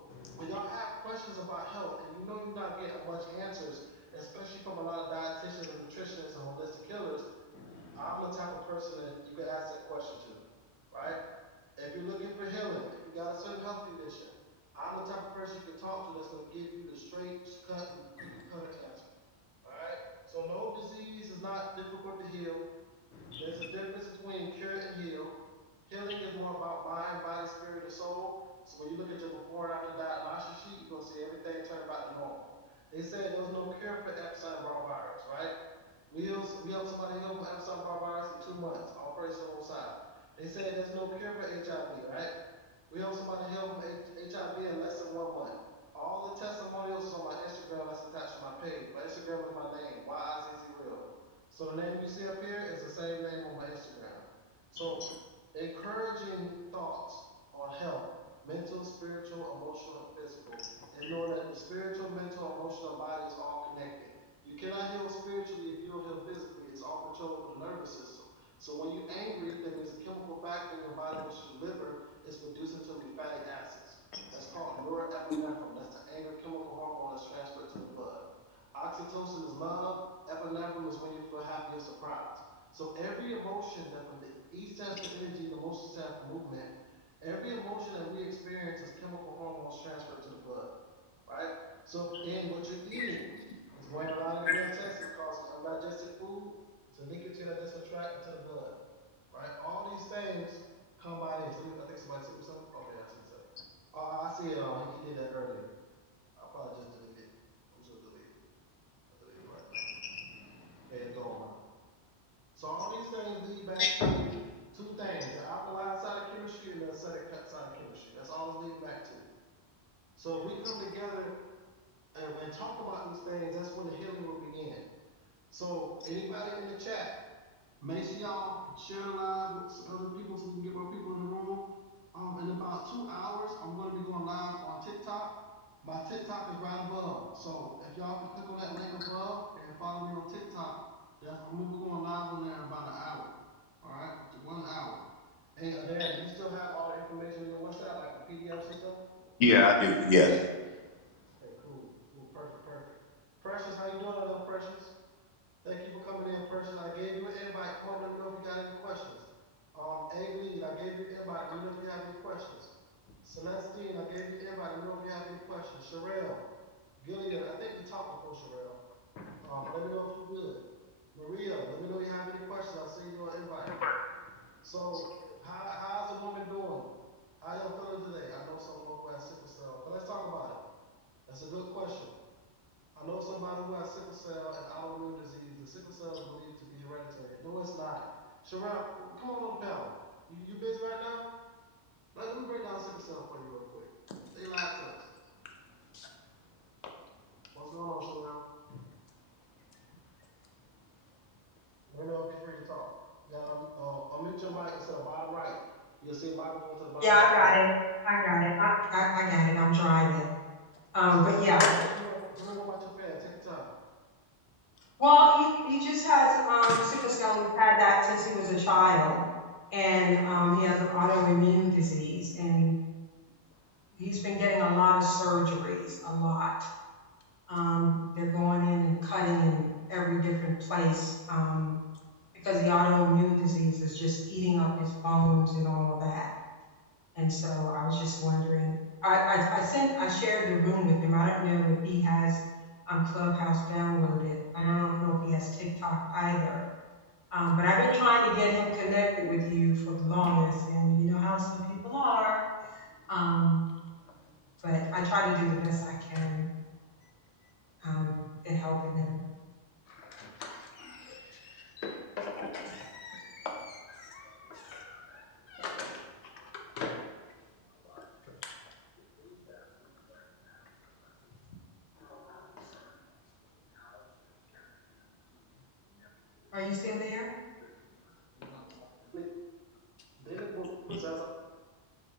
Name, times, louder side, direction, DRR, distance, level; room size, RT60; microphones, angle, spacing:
voice 1, 0.3-7.2 7.9-10.4 10.9-11.2 11.8-14.3 14.7-18.9 19.6-20.0 20.3-22.6 23.4-25.3 25.9-28.3 28.7-32.5 32.9-35.5 36.1-39.9 40.4-42.3 42.9-45.5 45.9-51.0 51.5-54.2 54.7-55.0 55.5-57.2 57.5-58.0 58.4-60.6 60.9-64.1 64.4-71.9 72.2-73.9 74.3-78.2 78.5-79.9 80.3-82.3 82.7-86.6 87.2-90.7 91.3-91.5 91.9-93.2 93.8-96.5 96.9-98.7 99.3-100.6 101.0-103.4 103.9-105.7 106.4-107.2 107.7-108.3 109.2-109.8 110.9-111.6 112.6-114.3 114.7-119.2 120.2-121.3 122.1-124.8 125.5-127.1 127.8-131.6 132.1-135.3 135.8-140.7 141.2-143.3 143.8-145.0 145.6-149.3 151.4-152.8 153.4-154.9 155.6-159.2 159.7-162.7 163.2-166.4 167.0-168.8 169.4-170.6 171.1-173.7 174.6-175.1 175.4-176.8 177.4-180.6 181.3-182.1 182.9-188.0 188.4-189.9 190.3-191.2 192.1-193.9 194.3-195.1 197.5-198.4 201.9-202.9 203.3-205.6 206.0-207.6 211.1-211.7 211.9-213.7 279.1-279.2 280.2-281.2, right 1 dB, 60° right, -3 dB, 0.9 m, -40 dB
voice 2, 7.7-8.0 23.3-23.4 61.0-61.1 74.1-74.2 92.9-93.1 94.0-94.1 94.5-94.6 109.7-110.2 113.8-114.1 139.0-139.1 146.0-146.1 149.4-150.4 169.2-169.3 173.7-173.9 195.9-196.1 211.6-211.7 216.6-216.8 256.1-256.2 260.1-264.2 264.5-265.1 265.5-266.0 266.5-267.0 267.9-268.0 272.3-272.6 278.4-278.6, left 3 dB, 80° left, 3 dB, 0.9 m, -31 dB
voice 3, 207.0-207.7 208.0-210.3 210.9-211.7 215.0-219.2 219.7-222.8 224.0-226.5 227.5-231.7 232.4-236.3 237.2-238.7 239.0-242.4 242.9-246.6 247.3-252.4 253.1-253.6 254.6-256.4 257.8-259.2 276.5-277.3, left 1 dB, 50° left, -5 dB, 1.3 m, -26 dB
6.4 x 2.3 x 2.7 m, 1.3 s
omnidirectional pair, 1.1 m